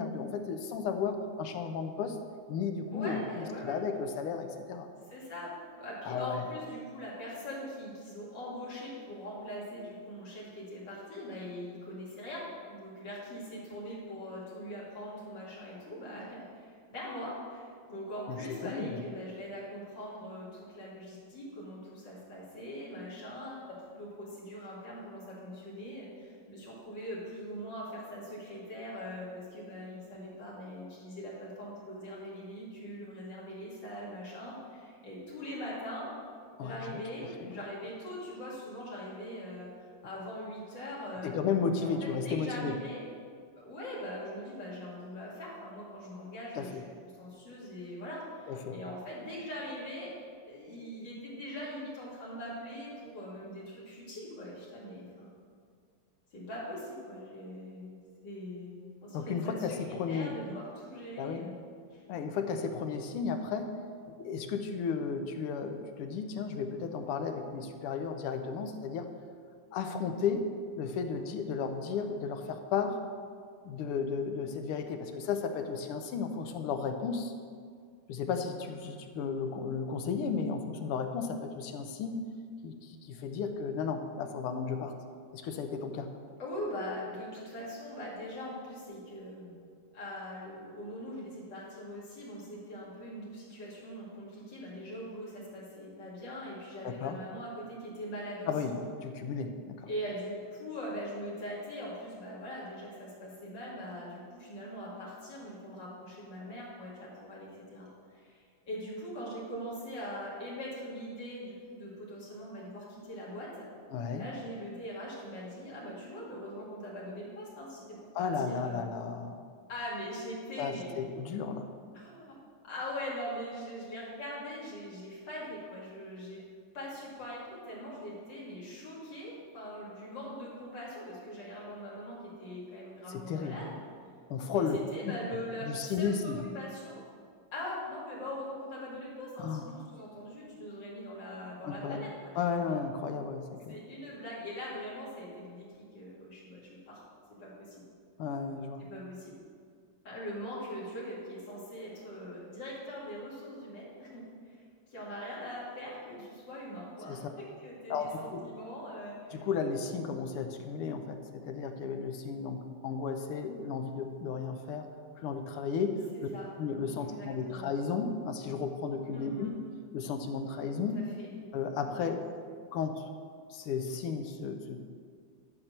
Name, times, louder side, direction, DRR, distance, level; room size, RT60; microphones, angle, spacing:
voice 1, 0.0-2.2 2.5-4.9 6.0-6.4 18.3-19.0 36.6-37.5 41.2-42.8 46.5-46.8 48.5-48.8 59.1-60.3 61.2-61.4 62.1-63.7 64.2-69.1 69.7-70.5 70.8-73.0 73.6-77.3 78.1-82.2 82.6-84.9 85.3-86.1 96.8-97.2 98.5-99.9 113.9-114.2 118.1-119.4 120.6-121.7 133.1-133.6 134.3-134.8 135.0-135.1 135.6-136.4 139.4-139.6 141.6-142.1 142.4-143.8 148.2-148.8 157.1-157.2 157.9-158.5 159.3-164.9 165.2-166.3 166.6-169.5 169.9-171.1 171.5-172.2 172.7-173.1 173.5-174.8, left 5 dB, 85° left, 6 dB, 1.7 m, -34 dB
voice 2, 2.9-3.8 5.1-36.1 36.6-41.3 41.8-43.0 43.5-46.8 47.2-50.1 50.5-55.3 56.3-61.5 61.9-62.0 86.4-89.6 89.9-98.7 99.9-113.7 114.1-118.0 118.4-118.9 119.7-121.0 121.9-122.3 122.6-126.4 126.7-133.8 134.5-137.0 137.5-142.8 143.7-147.0 147.4-147.8 148.8-149.3 150.0-154.6 154.9-159.5 166.3-166.5 167.0-167.7 169.1-169.5 170.9-171.3, equal, 55° left, -6 dB, 3.0 m, -42 dB
11.0 x 4.4 x 6.6 m, 2.1 s
omnidirectional pair, 2.4 m